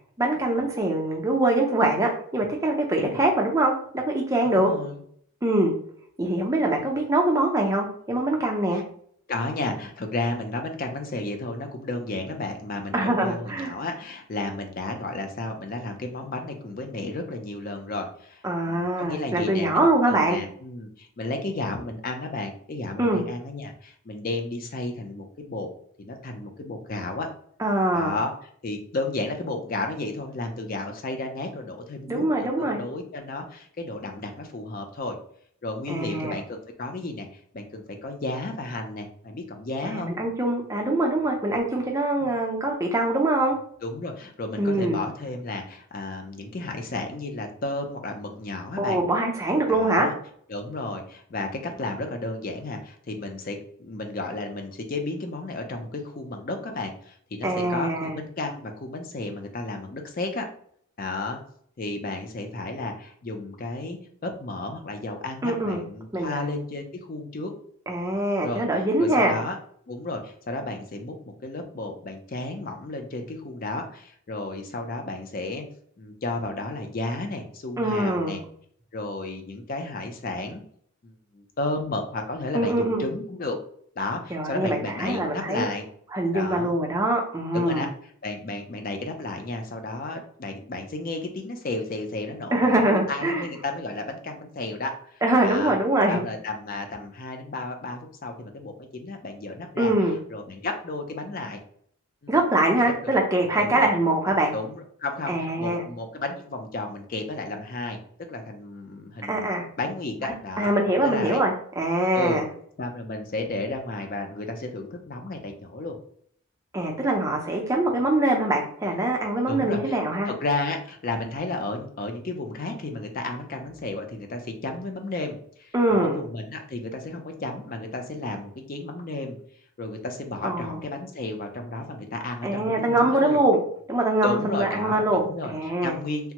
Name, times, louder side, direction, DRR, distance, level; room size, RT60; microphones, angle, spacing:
voice 1, 0.2-4.7 5.4-5.7 6.2-8.8 12.9-13.7 18.4-20.4 23.0-23.2 27.6-28.1 32.1-32.8 35.9-36.4 39.8-43.6 44.6-45.0 48.8-50.1 57.4-58.2 65.4-65.8 66.1-66.5 67.9-69.4 77.8-78.4 82.5-83.0 84.3-85.7 86.1-87.9 92.5-93.5 95.2-96.2 99.8-100.2 102.3-104.5 105.3-105.8 109.3-109.6 110.2-112.5 116.7-120.3 125.7-126.2 130.4-130.8 132.4-133.6 133.9-136.0, right 1 dB, 15° right, 0 dB, 0.5 m, -23 dB
voice 2, 4.4-5.0 8.7-8.8 9.3-18.4 18.7-25.7 26.0-27.3 27.9-28.3 28.6-35.2 35.6-40.1 42.2-42.3 43.8-49.0 49.7-50.1 50.5-60.5 61.0-61.4 61.8-67.5 68.4-68.6 69.0-69.6 69.9-71.2 71.4-75.6 76.0-78.4 78.9-80.6 81.0-83.6 84.0-85.8 86.3-86.8 87.5-87.9 88.2-95.7 96.1-99.9 100.3-101.6 102.2-102.4 103.0-103.1 103.6-103.9 104.5-109.5 109.8-110.7 111.0-111.4 112.1-112.4 112.8-116.0 119.5-120.0 120.2-129.4 129.8-133.4 134.2-135.5 135.8-136.3, left 2 dB, 40° left, 4 dB, 0.4 m, -33 dB
3.4 x 2.0 x 2.8 m, 0.62 s
head